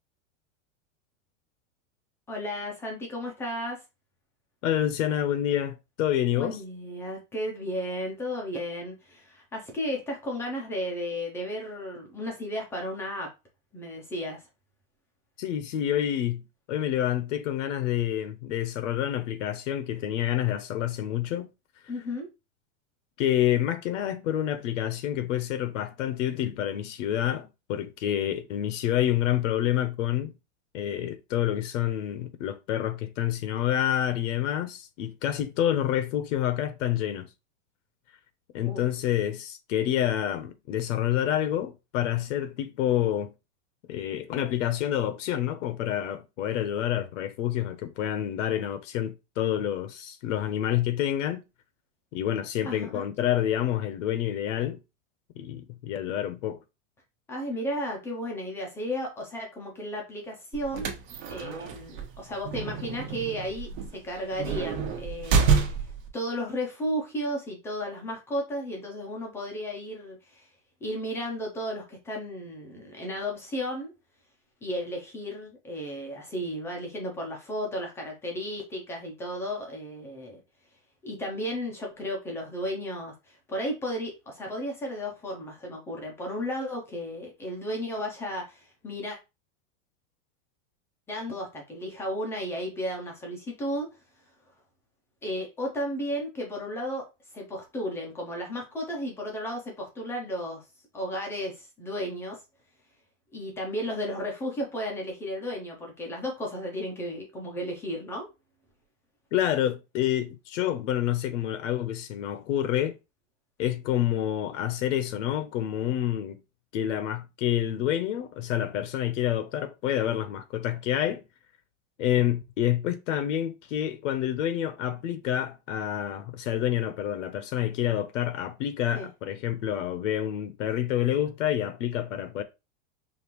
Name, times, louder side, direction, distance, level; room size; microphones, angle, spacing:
voice 1, 2.3-3.8 6.3-13.3 13.7-14.4 21.9-22.3 38.6-38.8 52.6-53.0 57.3-60.9 61.3-70.5 70.8-73.9 74.6-80.4 81.0-89.2 91.1-93.9 95.2-97.1 97.3-100.7 100.9-102.4 103.3-108.3 128.9-129.1, equal, 5° left, 0.3 m, -34 dB
voice 2, 4.6-6.6 15.4-21.5 23.2-30.3 30.7-37.3 38.5-43.3 43.9-51.4 52.1-54.8 55.4-56.6 109.3-113.0 113.6-116.4 116.7-121.2 122.0-132.4, left 11 dB, 70° left, 0.7 m, -28 dB
sound 1, 60.5-66.1, right 5 dB, 50° right, 1.1 m, -28 dB
5.1 x 2.4 x 2.9 m
supercardioid pair, 155°, 39 cm